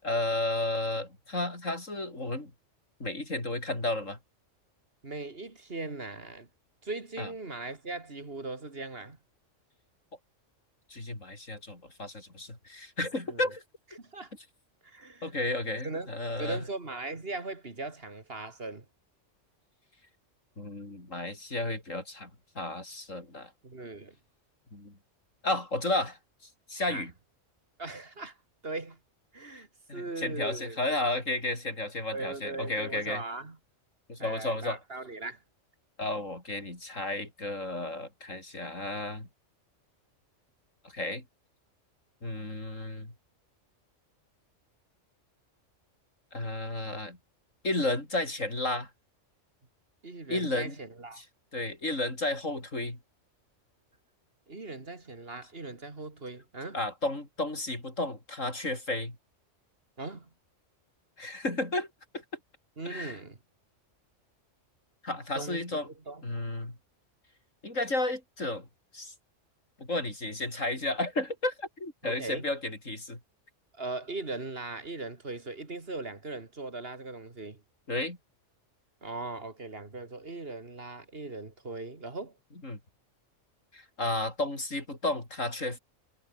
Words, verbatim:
呃，它它是我们每一天都会看到的吗？每一天呐、最啊，近马来西亚几乎都是这样啦。最近马来西亚做什么发生什么事嗯，？OK 只 OK，能只能呃，说马来西亚会比较常发生。嗯，马来西亚会比较常发生的、是嗯，啊，我知道了，下啊，雨，对，千条线是，很好，OK OK，千条线万条线，OK 对对对，OK 不错 OK，啊。不错不呃，到错不错。到你啦。啊，我给你猜一个，看一下啊，OK，嗯呃，一人在前拉，一人在一人前拉，对，一人在后推一人在前拉，一人在后推。啊，啊，东东西不动，它却飞。啊，嗯，它它是东一种，西不动。嗯，应该叫一种，不过你先先猜一下，可能先不 OK，要给你提示。呃，一人拉，一人推，所以一定是有两个人做的啦，这个东西。对，哦，OK，两个人做，一人拉，一人推，然后嗯啊，东西不动，它却飞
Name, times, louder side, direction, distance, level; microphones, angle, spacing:
voice 1, 0.0-2.5 3.0-4.2 7.2-7.3 10.9-13.6 15.2-16.6 20.6-23.5 24.7-24.9 25.4-27.1 29.5-29.6 29.9-33.2 34.1-34.8 36.0-39.3 40.8-41.2 42.2-43.1 46.3-47.2 47.6-48.9 50.3-50.8 51.2-51.3 51.5-53.0 56.7-59.2 61.2-61.9 62.1-62.2 62.8-63.2 65.0-65.9 66.2-66.8 67.6-68.7 68.9-69.1 69.8-73.2 77.9-78.2 82.6-82.8 83.7-85.8, left 2 dB, 90° left, 6.6 m, -33 dB
voice 2, 5.0-6.5 6.8-9.2 13.3-13.4 14.0-14.3 14.8-15.3 15.8-16.1 16.4-18.9 23.6-24.2 26.9-27.0 27.8-28.3 28.6-29.0 29.3-30.8 32.1-33.6 34.2-35.4 50.0-51.2 54.5-56.8 60.0-60.3 62.8-63.4 65.3-65.6 66.1-66.2 72.0-72.5 73.7-77.6 79.0-82.3, right 3 dB, 50° right, 2.8 m, -39 dB
omnidirectional pair, 1.3 m